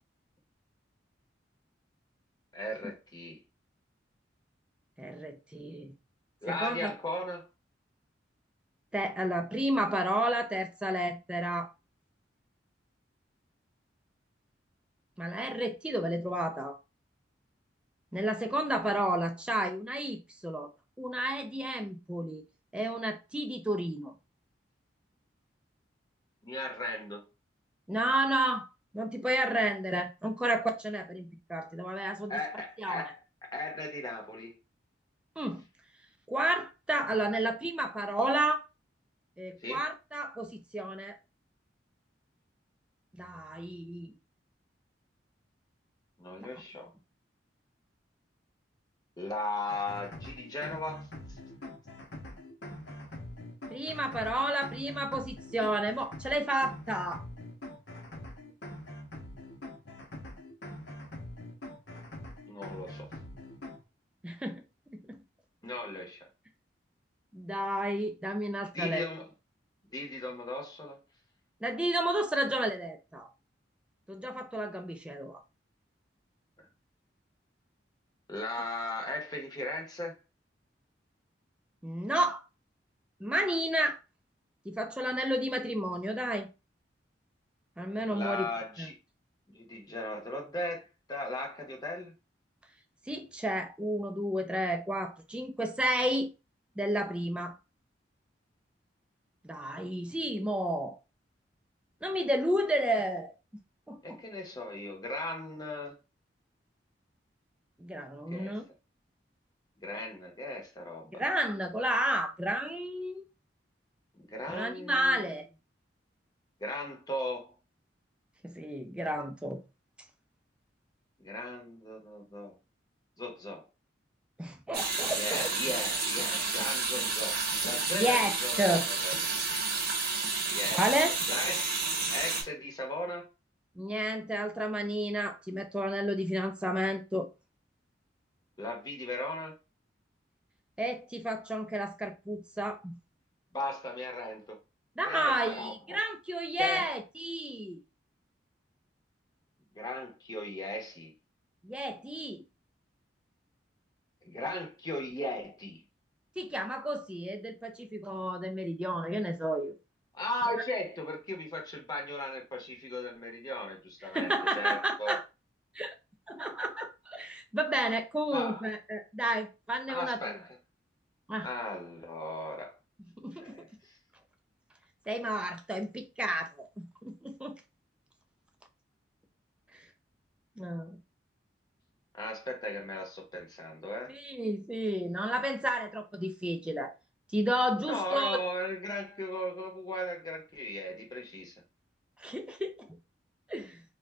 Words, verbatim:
R T. R T. La di Seconda, Ancona? te- allora, prima parola, terza lettera. Ma la R T dove l'hai trovata? Nella seconda parola c'hai una Y, una E di Empoli e una T di Torino. Mi arrendo. No, no, non ti puoi arrendere. Ancora qua ce n'è per impiccarti, devo avere la Eh, soddisfazione. eh, eh, R di Napoli. Mm. Quarta, allora, nella prima parola, eh, Sì. quarta posizione. Dai. Non riesco. La G di Genova? Prima parola, prima posizione. Mo, ce l'hai fatta. Non lo so. Non riesco. Dai, dammi un'altra D di, lettera. Dom- D di Domodossola? La D di Domodossola già me l'hai detta. Ti ho già fatto la gambicella. La F di Firenze? No, Manina. Ti faccio l'anello di matrimonio, dai. Almeno muori La con me. G, G di Genova te l'ho detta. La H di Hotel? Sì, c'è uno, due, tre, quattro, cinque, sei della prima. Dai, Simo, non mi deludere. E che ne so io? Gran... Che è Gran, sta? Gran, che è sta roba? gran, con la A, gran, un Gran... animale. Granto... Sì, granto. Grando... Zozzo. Yeah, yeah, yeah. Gran Zozzo. La Z di Yes. Zozzo. Yes. Quale? La S, S di Savona? Niente, altra manina. Ti metto l'anello di fidanzamento La V di Verona? e ti faccio anche la scarpuzza. Basta, mi arrendo. Dai, granchio Che? Yeti. Granchio Iesi. Yeti. Granchio Ieti. Si chiama così, è del Pacifico del Meridione, che ne so io. Ah, certo, perché io mi faccio il bagno là nel Pacifico del Meridione, giustamente, certo. Va bene, comunque, eh, dai, fanne una tu. Aspetta. Ah. Allora, Sei morto, impiccato. No. aspetta che me la sto pensando, eh. Sì, sì, non la pensare, è troppo difficile. Ti do No, giusto... no, è il granchio uguale al granchio Ieti, precisa.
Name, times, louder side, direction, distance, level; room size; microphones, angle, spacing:
voice 1, 2.5-3.4 6.4-7.5 18.9-19.0 26.4-27.2 32.3-33.2 33.5-34.6 39.6-39.8 46.2-46.9 49.2-51.4 62.5-63.1 65.6-66.3 68.7-69.3 69.9-71.0 78.3-80.2 88.1-89.0 89.5-92.1 102.9-103.0 104.0-106.0 108.3-108.5 109.8-111.2 114.2-115.2 116.6-117.5 119.0-119.2 121.2-122.5 123.2-123.7 125.1-129.1 130.4-130.8 131.3-131.8 132.1-133.3 138.6-139.5 143.5-144.6 145.1-146.0 146.6-146.9 149.7-151.1 154.2-155.8 160.1-165.2 168.3-168.6 169.9-170.6 171.4-172.8 173.4-173.9 182.1-184.1 187.8-191.5, left 1 dB, 20° left, 0.7 m, -37 dB
voice 2, 5.0-5.9 6.5-6.9 8.9-11.7 15.2-16.8 18.1-20.7 21.0-22.4 22.7-24.1 27.9-28.7 28.9-32.3 32.8-33.1 35.4-35.6 36.3-38.6 39.4-41.2 43.1-44.1 46.4-46.5 53.7-57.2 64.2-64.6 64.9-65.2 67.3-69.0 71.6-73.3 74.1-75.4 81.8-82.4 83.2-84.0 84.7-86.5 87.8-88.5 88.8-88.9 93.1-96.3 96.8-97.6 99.4-101.0 102.0-103.3 103.9-104.2 107.8-108.7 111.1-113.2 114.5-115.4 118.4-119.6 124.4-125.5 127.9-128.8 130.7-131.2 133.8-137.3 140.8-143.0 145.0-147.8 151.6-152.4 156.4-159.7 164.1-165.2 165.8-165.9 166.3-170.2 171.3-171.5 173.2-173.6 175.1-177.6 180.6-181.0 184.1-186.9 187.3-188.4 192.2-193.0 193.5-193.8, right 1 dB, 5° right, 0.3 m, -32 dB
sound 1, 49.7-63.8, left 1 dB, 65° left, 0.7 m, -44 dB
sound 2, 124.7-132.4, right 4 dB, 55° right, 0.8 m, -31 dB
2.5 x 2.2 x 3.3 m
head